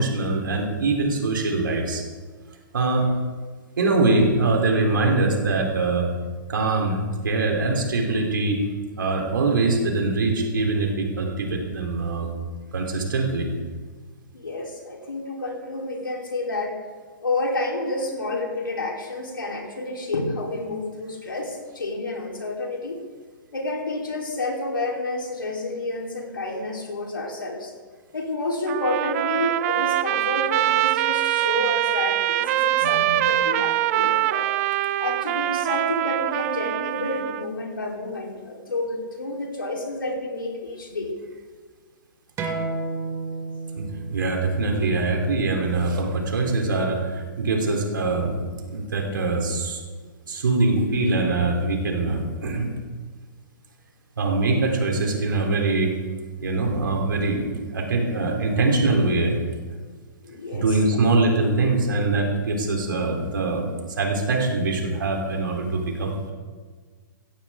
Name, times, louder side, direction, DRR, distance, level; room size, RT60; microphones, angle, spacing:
voice 1, 0.0-2.0 2.7-3.1 3.8-6.1 6.5-8.6 9.0-12.3 12.7-13.5 43.8-48.3 48.7-49.8 50.3-52.7 54.2-55.9 56.4-59.4 60.5-63.7 64.0-66.3, right 3 dB, 75° right, 1 dB, 3.6 m, -23 dB
voice 2, 14.3-16.8 17.2-23.0 23.5-27.7 28.1-34.5 35.0-41.1 60.2-60.6, left 2 dB, 85° left, -1 dB, 3.9 m, -29 dB
Trumpet, 28.7-37.5, right 15 dB, 45° right, 0.6 m, -23 dB
sound 1, 42.4-47.5, right 3 dB, 25° right, 2.5 m, -34 dB
15.5 x 15.5 x 3.8 m, 1.5 s
hypercardioid pair, 120°, 11 cm